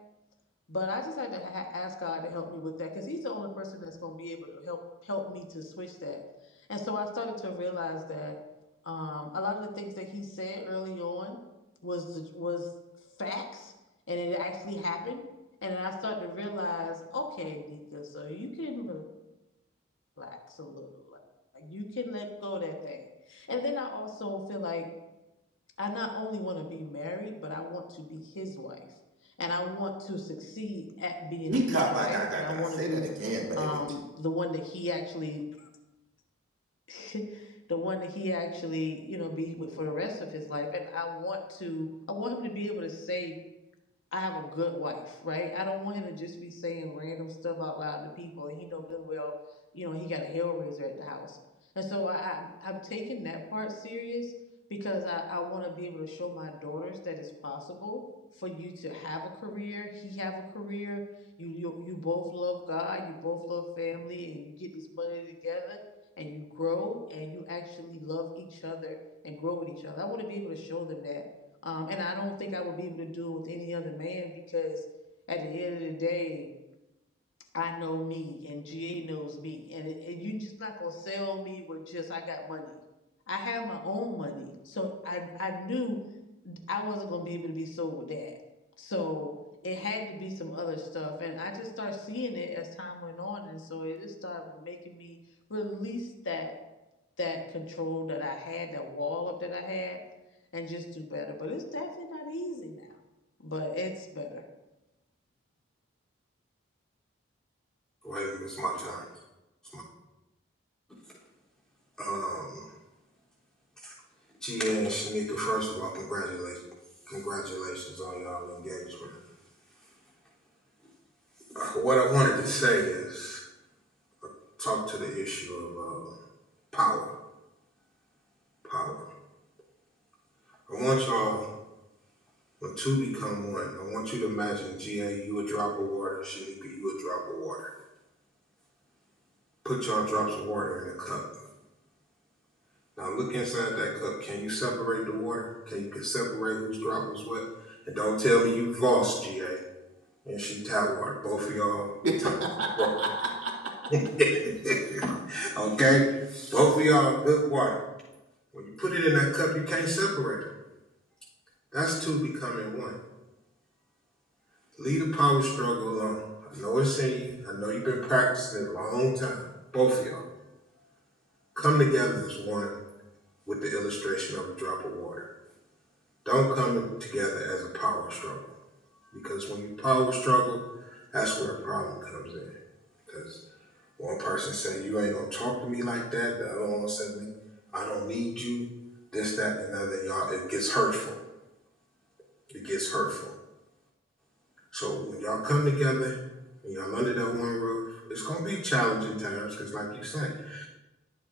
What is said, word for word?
But I just had to ha- ask God to help me with that because He's the only person that's going to be able to help help me to switch that. And so I started to realize that um, a lot of the things that He said early on was was facts, and it actually happened. And then I started to realize, okay, Nika, so you can relax a little, like you can let go of that thing. And then I also feel like I not only want to be married, but I want to be His wife. And I want to succeed at being His wife. And I want to be um, the one that He actually, the one that He actually, you know, be with for the rest of His life. And I want to, I want Him to be able to say, I have a good wife, right? I don't want Him to just be saying random stuff out loud to people, and He know good well, you know, He got a hellraiser at the house. And so I, I've taken that part serious because I, I want to be able to show my daughters that it's possible for you to have a career, he have a career, you you, you both love God, you both love family, and you get this money together, and you grow, and you actually love each other and grow with each other. I want to be able to show them that. Um, and I don't think I would be able to do it with any other man because at the end of the day, I know me and G A knows me. And, it, and you just not going to sell me with just, I got money. I have my own money. So I, I knew I wasn't going to be able to be sold with that. So it had to be some other stuff. And I just started seeing it as time went on. And so it just started making me release that, that control that I had, that wall up that I had, and just do better. But it's definitely not easy now, but it's better. Wait, it's my turn. It's my, um, G A and Shanika, first of all, congratulations. Congratulations on y'all engagement. Uh, what I wanted to say is, uh, talk to the issue of uh, power. Power. I want y'all, when two become one, I want you to imagine, G A, you a drop of water, Shanika, you a drop of water. Put y'all drops of water in a cup. Now look inside that cup. Can you separate the water? Can you can separate whose drop was what? And don't tell me you've lost, G A. And she tap water. Both of y'all. Okay? Both of y'all good water. When you put it in that cup, you can't separate it. That's two becoming one. Leave the power struggle alone. I know it's in you. I know you've been practicing it a long time. Both of y'all. Come together as one with the illustration of a drop of water. Don't come together as a power struggle. Because when you power struggle, that's where the problem comes in. Because one person say, you ain't gonna talk to me like that. The other one say, I don't need you. This, that, and another. Y'all, it gets hurtful. It gets hurtful. So when y'all come together and y'all under that one roof, it's gonna be challenging times because like you said,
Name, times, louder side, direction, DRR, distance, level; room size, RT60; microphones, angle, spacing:
voice 1, 0.7-6.2 6.7-8.4 8.8-11.4 11.8-12.7 13.2-13.7 14.1-15.2 15.6-19.0 20.2-21.2 21.5-24.8 25.8-28.9 29.4-33.1 33.6-35.7 36.9-43.3 44.1-49.3 49.7-51.4 51.7-54.3 54.7-58.0 58.4-61.0 61.4-65.8 66.2-69.0 69.2-71.3 71.6-74.8 75.3-76.5 77.5-82.7 83.3-86.0 86.4-88.3 88.8-89.3 89.6-95.2 95.5-96.6 97.2-100.0 100.5-102.9 103.4-104.4, left 2 dB, 75° left, 3 dB, 1.4 m, -35 dB
voice 2, 31.5-33.8 152.0-153.9, right 1 dB, 85° right, -1 dB, 2.5 m, -30 dB
voice 3, 108.1-109.1 109.7-109.8 112.0-112.7 113.8-113.9 114.4-116.6 117.1-119.2 121.5-123.4 124.6-126.2 126.7-127.0 128.6-129.1 130.7-131.5 132.6-137.7 139.6-141.2 143.0-149.6 150.3-151.9 152.2-152.3 152.8-152.9 153.9-157.8 158.5-160.5 161.7-162.9 164.8-166.2 166.5-169.5 169.7-170.2 171.6-172.8 173.5-175.3 176.3-178.4 179.1-182.6 183.1-183.4 184.0-187.3 187.7-188.7 189.1-191.2 192.5-193.3 194.7-196.2 196.6-200.7, right 1 dB, 5° left, -7 dB, 3.4 m, -29 dB
21.0 x 7.7 x 2.7 m, 0.99 s
head